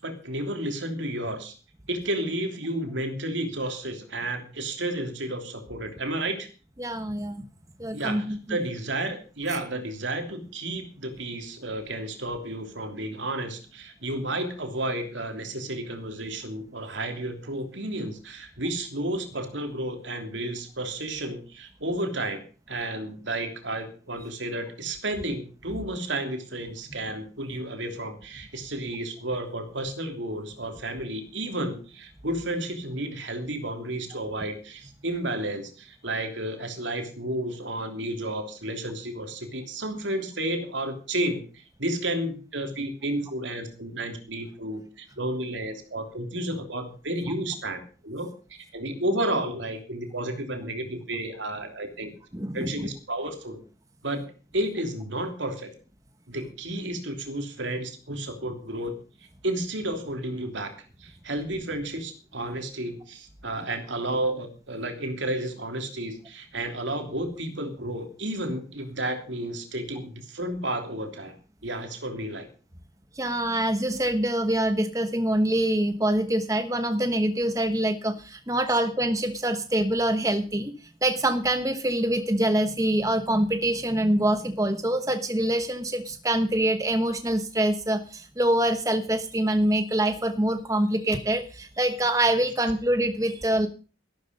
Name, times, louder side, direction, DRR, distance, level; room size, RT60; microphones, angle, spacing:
voice 1, 0.0-1.5 1.9-6.5 7.9-48.3 48.7-52.1 52.5-53.6 54.0-55.7 56.3-59.0 59.4-60.7 61.0-71.3 71.6-72.5, right 1 dB, 70° right, 5 dB, 3.1 m, -32 dB
voice 2, 6.8-7.4 7.8-8.4 52.3-52.7 73.2-80.7 81.0-93.7, right 1 dB, 15° right, 8 dB, 1.1 m, -25 dB
13.5 x 12.5 x 5.3 m, 0.38 s
head